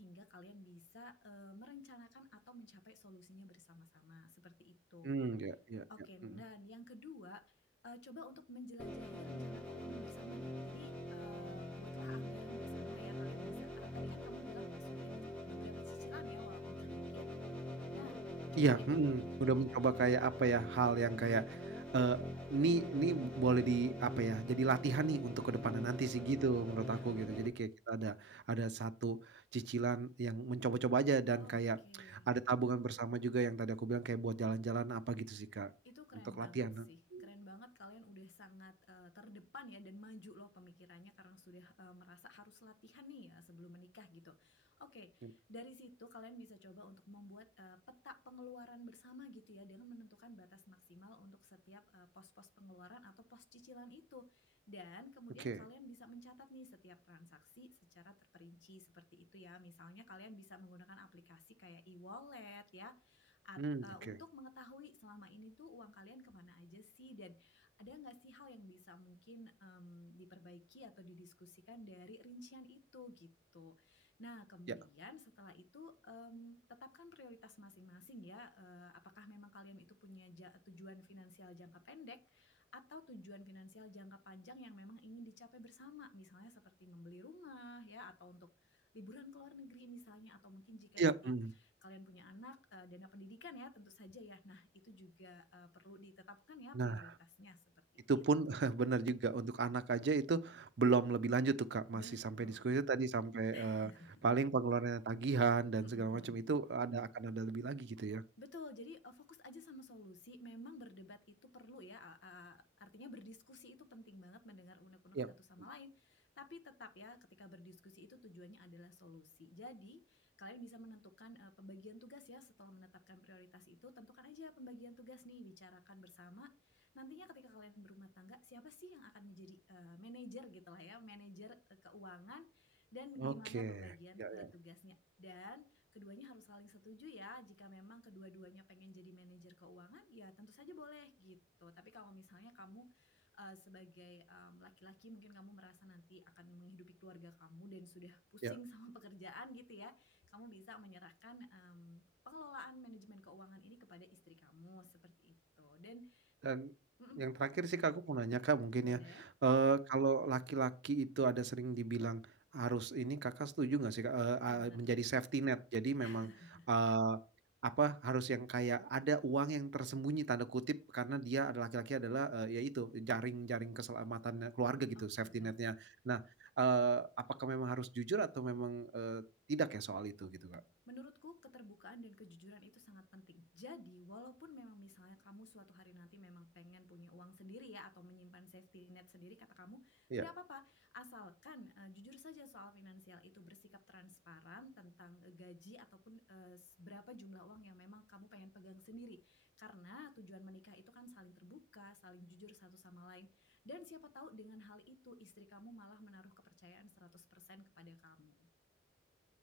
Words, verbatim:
hingga kalian bisa, eee, merencanakan atau mencapai solusinya bersama-sama, seperti itu. Mmm, ya ya ya, Oke, mhm. dan yang kedua, eee, coba untuk menjelajahi rencana kalian bersama nih. Jadi, eee, buatlah anggaran bersama ya, kalian bisa karena tadi kan kamu bilang sudah di beberapa cicilan ya, walaupun sedikit. Nah, Iya, jadi mhm, udah mencoba kayak, apa ya, hal yang kayak, eee, ini ini boleh di apa ya, jadi latihan nih untuk ke depannya nanti sih, gitu menurut aku gitu. Jadi kayak kita ada ada satu cicilan yang mencoba-coba aja dan kayak Oke. ada tabungan bersama juga yang tadi aku bilang kayak buat jalan-jalan apa gitu sih, Kak, Itu untuk keren latihan, banget sih, heeh. keren banget kalian udah sangat, eee, terdepan ya dan maju loh pemikirannya karena sudah, eee, merasa harus latihan nih, eee, sebelum menikah gitu. Oke, Mmm. dari situ kalian bisa coba untuk membuat, eee, peta pengeluaran bersama gitu ya dengan menentukan batas maksimal untuk setiap, eee, pos-pos pengeluaran atau pos cicilan itu. Dan kemudian Oke. kalian bisa mencatat nih setiap transaksi secara terperinci seperti itu ya. Misalnya kalian bisa menggunakan aplikasi kayak e-wallet ya, at Mmm, eee, oke. untuk mengetahui selama ini tuh uang kalian ke mana aja sih dan ada nggak sih hal yang bisa mungkin, mmm, diperbaiki atau didiskusikan dari rincian itu, gitu. Nah, Ya. kemudian setelah itu, mmm, tetapkan prioritas masing-masing ya, eee, apakah memang kalian itu punya ja tujuan finansial jangka pendek atau tujuan finansial jangka panjang yang memang ingin dicapai bersama. Misalnya seperti membeli rumah ya, atau untuk liburan ke luar negeri misalnya, atau mungkin jika Iya, nanti mhm. kalian punya anak, eee, dana pendidikan ya tentu saja ya. Nah, itu juga, eee, perlu ditetapkan ya Nah, prioritasnya, seperti itu pun itu. bener juga untuk anak aja itu belum lebih lanjut tuh, Kak, masih sampai Betul. diskusinya tadi sampai, eee, paling pengeluarannya tagihan dan segala macam Mhm. itu ada akan ada lebih lagi gitu ya. Betul, jadi, eee, fokus aja sama solusi, memang berdebat itu perlu ya, a a artinya berdiskusi itu penting banget mendengar unek-unek Iya, satu sama mhm. lain, tapi tetap ya ketika berdiskusi itu tujuannya adalah solusi. Jadi, kalian bisa menentukan, eee, pembagian tugas ya setelah menetapkan prioritas itu, tentukan aja pembagian tugas nih, bicarakan bersama. Nantinya ketika kalian berumah tangga, siapa sih yang akan menjadi, eee, manajer gitulah ya, manajer, eee, keuangan dan Oke, gimana pembagian, ya eee, ya. tugasnya. Dan keduanya harus saling setuju ya, jika memang kedua-duanya pengen jadi manajer keuangan, ya tentu saja boleh gitu. Tapi kalau misalnya kamu, eee, sebagai, mmm, laki-laki mungkin kamu merasa nanti akan menghidupi keluarga kamu dan sudah Ya. pusing sama pekerjaan gitu ya, kamu bisa menyerahkan, mmm, pengelolaan manajemen keuangan ini kepada istri kamu, seperti itu. Dan Dan mhm. yang terakhir sih, Kak, aku mau nanya, Kak, mungkin ya, Boleh. eee, kalau laki-laki itu ada sering dibilang harus ini, Kakak setuju nggak sih, Kak, eee, a Gimana tuh? menjadi safety net? Jadi memang, eee, apa, harus yang kayak ada uang yang "tersembunyi" tanda kutip karena dia adalah laki-laki adalah, eee, ya itu jaring jaring keselamatannya keluarga gitu, safety Oke. net-nya. Nah, eee, apakah memang harus jujur atau memang, eee, tidak ya soal itu gitu, Kak? Menurutku keterbukaan dan kejujuran itu sangat penting. Jadi, walaupun memang misalnya kamu suatu hari nanti memang pengen punya uang sendiri ya atau menyimpan safety net sendiri kata kamu, Iya. tidak apa-apa, asalkan, eee, jujur saja soal finansial itu, bersikap transparan tentang, eee, gaji ataupun, eee, s berapa jumlah uang yang memang kamu pengen pegang sendiri. Karena tujuan menikah itu kan saling terbuka, saling jujur satu sama lain, dan siapa tahu dengan hal itu istri kamu malah menaruh kepercayaan seratus persen kepada kamu.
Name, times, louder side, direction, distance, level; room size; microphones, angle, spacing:
voice 1, 0.0-5.3 5.9-7.4 7.8-17.3 17.9-18.1 18.5-18.9 25.3-25.9 26.8-27.2 31.3-31.6 31.8-32.3 35.8-47.8 48.0-57.7 57.9-91.3 91.6-97.1 97.4-97.6 98.1-98.6 101.9-102.8 103.5-104.2 105.8-106.4 108.4-131.6 131.8-156.3 157.0-157.2 158.8-159.3 164.5-164.8 166.0-166.7 175.0-175.5 180.9-208.5, left 2 dB, 80° left, 0.9 m, -54 dB
voice 2, 5.0-5.8 18.6-22.2 22.5-35.7 36.4-36.9 37.1-37.3 45.2-45.3 55.4-55.6 63.6-64.2 91.0-91.5 96.7-97.0 98.1-103.9 104.2-108.2 115.1-115.3 133.2-133.9 134.2-134.5 148.4-148.5 156.4-156.7 157.2-162.2 162.5-166.3 166.7-167.2 167.6-177.1 177.4-179.2 179.5-180.6 190.1-190.2, right 4 dB, 70° right, 0.5 m, -35 dB
sound 1, 8.8-27.5, left 1 dB, 5° left, 1.1 m, -45 dB
7.9 x 3.2 x 5.4 m
head